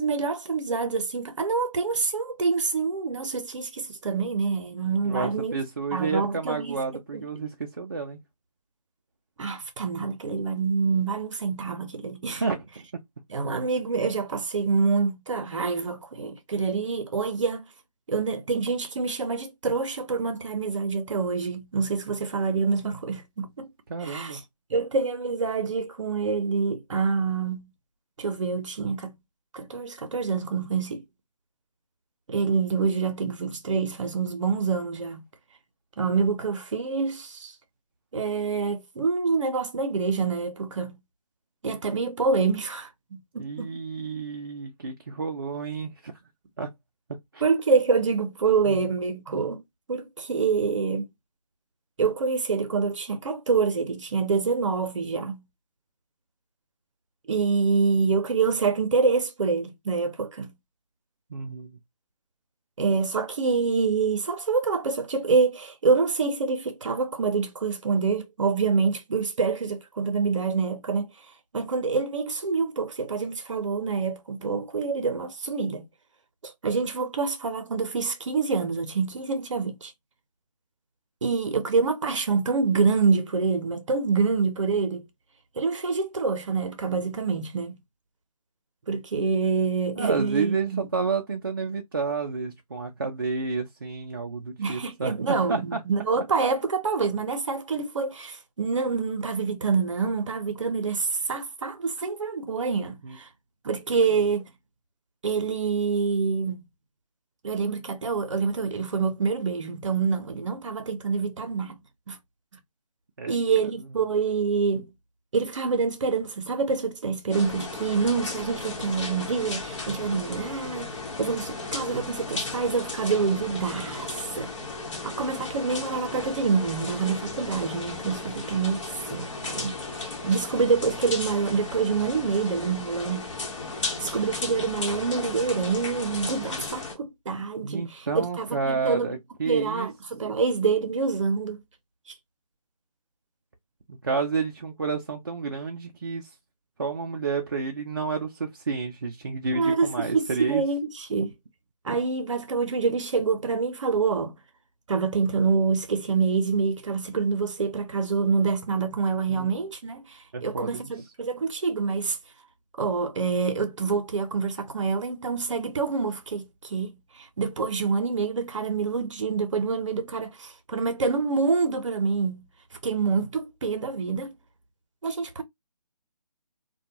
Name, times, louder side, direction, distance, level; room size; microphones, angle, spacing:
voice 1, 0.0-5.6 5.9-6.8 7.1-7.2 9.4-12.4 13.3-17.7 18.1-23.7 24.0-24.4 24.7-27.7 28.2-29.2 29.5-31.0 32.3-35.2 36.0-37.5 38.1-41.0 41.6-43.7 47.4-49.6 49.9-51.1 52.0-55.4 57.3-60.5 62.8-71.1 71.5-75.8 76.4-79.9 81.2-85.1 85.6-87.8 88.9-90.9 94.6-103.3 103.6-104.5 105.2-106.7 107.4-111.8 112.1-112.2 113.3-114.9 115.3-120.9 121.2-124.5 125.0-133.3 134.0-139.1 139.5-141.6 149.5-151.3 151.8-154.4 154.9-162.2 162.8-172.5 172.8-174.3 175.0-175.4, right 5 dB, 50° right, 0.7 m, -26 dB
voice 2, 5.0-8.2 12.3-12.8 23.9-24.4 43.4-46.1 46.6-46.7 47.3-47.4 48.7-48.8 49.3-49.5 61.3-61.7 90.0-95.8 103.0-103.2 113.2-113.4 133.9-134.0 137.6-139.9 140.2-140.4 144.0-146.3 146.8-150.6 159.3-159.5 160.3-160.9, right 4 dB, 35° right, 0.4 m, -30 dB
sound 1, 117.3-136.9, left 3 dB, 50° left, 1.0 m, -35 dB
2.4 x 2.2 x 2.8 m
figure-of-eight pair, 160°, 20 cm